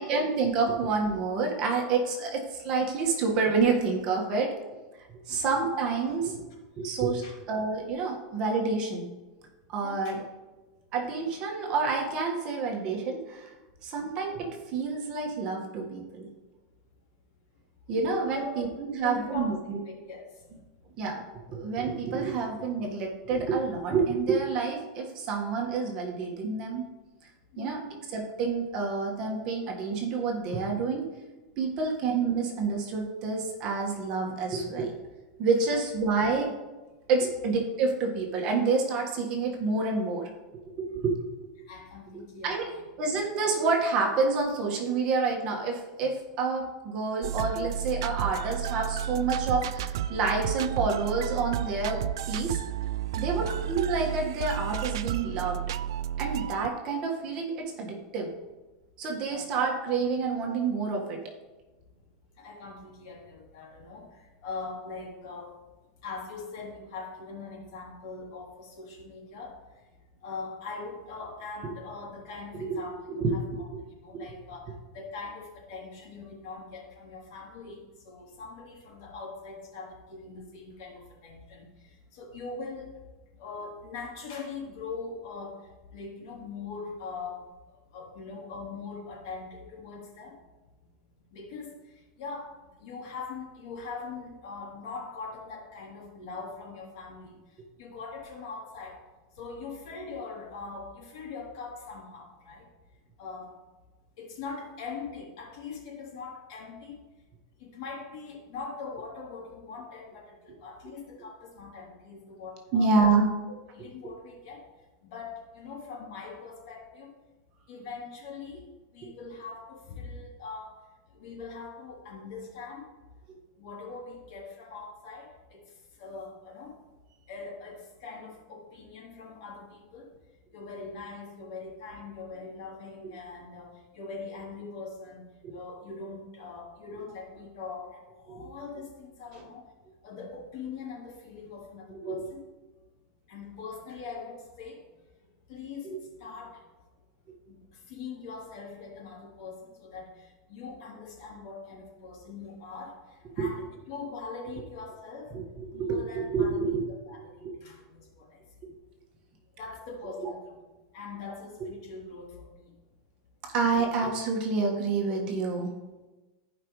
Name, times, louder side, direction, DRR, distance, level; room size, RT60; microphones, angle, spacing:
voice 1, 0.0-4.5 5.3-6.4 6.8-9.1 9.7-10.2 10.9-13.5 13.8-16.3 17.9-19.8 21.0-26.9 27.6-31.0 31.6-34.9 35.4-36.5 37.1-40.3 40.8-41.3 42.4-42.7 43.0-52.0 52.3-52.6 53.2-55.6 56.2-58.3 59.0-61.2 71.6-71.7 73.1-73.3 74.1-74.2 112.7-113.3 135.4-135.5 138.3-138.4 142.0-142.2 145.8-146.0 153.4-153.5 155.3-155.4 155.7-156.8 157.4-157.5 160.2-160.3 163.5-165.7, right 4 dB, 40° right, 0 dB, 1.7 m, -28 dB
voice 2, 9.8-10.1 18.3-18.5 19.0-19.5 19.8-20.5 22.4-22.5 27.5-27.7 35.7-35.8 41.7-42.9 53.3-53.6 59.3-59.5 62.4-64.1 64.4-65.5 66.0-69.6 70.2-73.0 73.3-77.8 78.0-81.6 82.1-83.0 83.4-85.6 85.9-87.5 87.9-90.4 91.3-91.7 92.2-97.3 97.8-99.0 99.4-102.7 103.2-103.5 104.2-107.0 107.6-112.9 113.7-114.6 115.1-117.1 117.7-118.7 118.9-120.7 121.1-122.8 123.6-125.6 126.0-126.7 127.3-130.1 130.5-139.6 140.0-142.4 143.3-144.8 145.5-146.6 147.5-147.6 147.9-149.5 149.8-150.1 150.5-152.9 153.4-155.3 155.7-156.6 156.9-158.3 159.6-160.4 160.9-162.7, left 4 dB, 60° left, -3 dB, 3.2 m, -41 dB
sound 1, 47.2-56.7, right 10 dB, 75° right, 0.4 m, -32 dB
15.5 x 5.3 x 3.2 m, 1.2 s
supercardioid pair, 155°, 2 cm